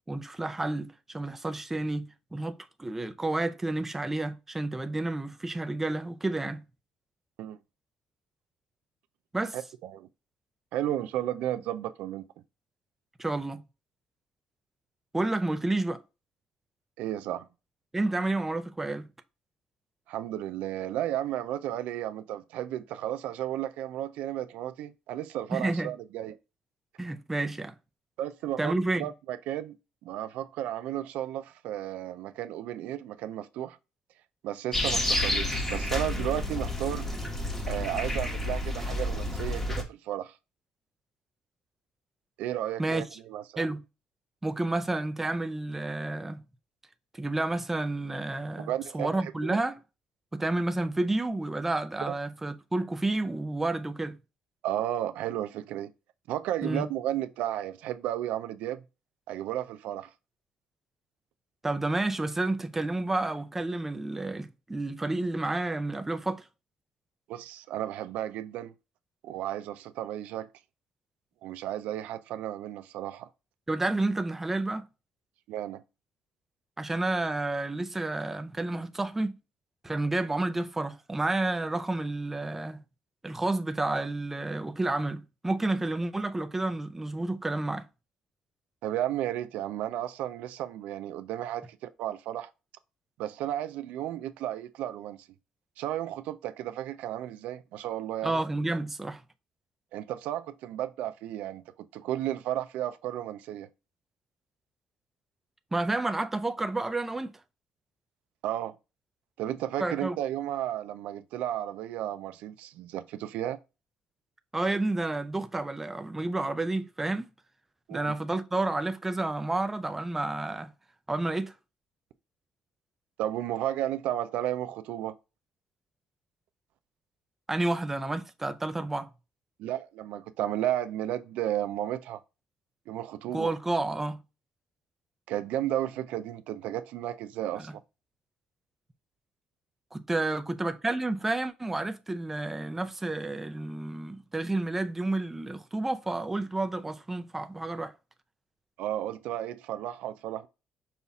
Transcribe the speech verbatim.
ونشوف لها حل عشان ما تحصلش تاني، ونحط قواعد كده نمشي عليها عشان تبقى الدنيا مفيش رجالة وكده يعني. مم. بس حلو حلو حلو، ان شاء الله الدنيا تظبط ما بينكم. ان شاء الله. بقول لك ما قلتليش بقى، ايه صح. انت عامل ايه مع مراتك وعيالك؟ الحمد لله. لا يا عم، مراتي وقال ايه يا عم؟ انت بتحب انت خلاص عشان اقول لك هي مراتي انا بقت مراتي، انا لسه الفرح الشهر الجاي. ماشي يعني. بس تعملوا بفكر بقى فين؟ في مكان، بفكر اعمله ان شاء الله في مكان اوبن اير، مكان مفتوح، بس لسه ما استقريتش. بس انا دلوقتي محتار، آه، عايز اعمل لها كده حاجه رومانسيه كده في الفرح. ايه رايك نعمل ماشي، ايه مثلا؟ حلو. ممكن مثلا تعمل آه، تجيب لها مثلا آه، مغني اللي هي صورها بتحبه ده. كلها، وتعمل مثلا فيديو ويبقى ده, ده في تدخلكوا فيه وورد وكده. اه حلوه الفكره دي. بفكر اجيب لها امم المغني بتاعها، هي بتحب قوي عمرو دياب، اجيبه لها في الفرح. طب ده ماشي، بس لازم تكلموا بقى وتكلم ال- الفريق اللي معاه من قبلها بفترة. بص انا بحبها جدا، وعايز ابسطها باي شكل، ومش عايز اي حد فرق ما بيننا الصراحه. طب انت عارف ان انت ابن حلال بقى؟ اشمعنى؟ عشان انا لسه مكلم واحد صاحبي كان جايب عمرو دياب في فرح، ومعاه رقم ال- الخاص بتاع ال- وكيل عمله، ممكن اكلمه لك ولو كده نظبطه الكلام معاه. طب يا عم يا ريت يا عم، انا اصلا لسه م- يعني قدامي حاجات كتير قوي على الفرح، بس انا عايز اليوم يطلع يطلع رومانسي، شبه يوم خطوبتك كده. فاكر كان عامل ازاي؟ ما شاء الله اه، يعني. كان جامد الصراحة. انت بصراحه كنت مبدع فيه، يعني انت كنت كل الفرح فيه افكار رومانسيه. ما فاهم، انا قعدت افكر بقى قبل انا وانت. اه. طب انت ف- فاكر انت ف- يومها لما جبت لها عربيه مرسيدس زفته فيها؟ اه يا ابني، ده انا دخت قبل قبل ما اجيب له العربية دي، فاهم؟ ده انا مم. فضلت ادور عليه في كذا معرض عقبال ما عقبال ما لقيتها. طب والمفاجاه اللي انت عملتها لها يوم الخطوبه؟ انهي واحدة؟ انا عملت بتاع تلاتة أربعة. لا، لما كنت عامل لها عيد ميلاد مامتها يوم جوه الخطوبه، القاعة، اه. كانت جامده قوي الفكره دي. انت انت جت في دماغك ازاي اصلا؟ كنت كنت بتكلم فاهم، وعرفت ال- نفس ال- تاريخ الميلاد يوم الخطوبة، فقلت بقدر أوصلهم في بحجر واحد. اه، قلت بقى ايه، تفرحها وتفرح.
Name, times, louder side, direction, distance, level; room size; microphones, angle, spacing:
voice 1, 0.1-6.6 9.3-9.6 13.2-13.6 15.1-16.0 17.9-19.1 25.5-25.9 27.0-27.7 28.6-29.1 42.8-43.0 43.6-43.8 44.4-46.4 47.1-49.8 50.3-54.2 56.6-56.9 61.6-66.4 73.7-74.9 76.8-79.4 79.8-82.8 83.2-87.9 98.2-99.2 105.7-107.4 109.8-110.2 114.5-117.3 117.9-120.7 121.1-121.5 127.5-129.1 133.3-134.2 139.9-147.9, right 2 dB, 10° right, 0.4 m, -30 dB
voice 2, 9.5-10.1 10.7-12.2 17.0-17.5 20.1-26.4 28.2-29.8 30.0-33.8 34.4-37.1 37.7-40.4 42.4-43.7 48.7-49.6 52.1-52.2 54.6-55.9 56.3-58.8 59.3-60.1 67.3-68.7 69.2-70.5 71.4-73.3 75.5-75.8 88.8-92.5 93.2-95.2 95.8-98.4 99.9-101.6 101.9-103.7 108.4-108.8 109.4-113.6 117.9-118.1 123.2-125.1 129.6-132.2 132.9-133.5 135.3-137.7 148.8-150.5, right 12 dB, 90° right, 0.3 m, -33 dB
sound 1, 34.7-39.8, left 1 dB, 15° left, 1.0 m, -30 dB
5.6 x 2.4 x 4.0 m
cardioid pair, 130°, 2 cm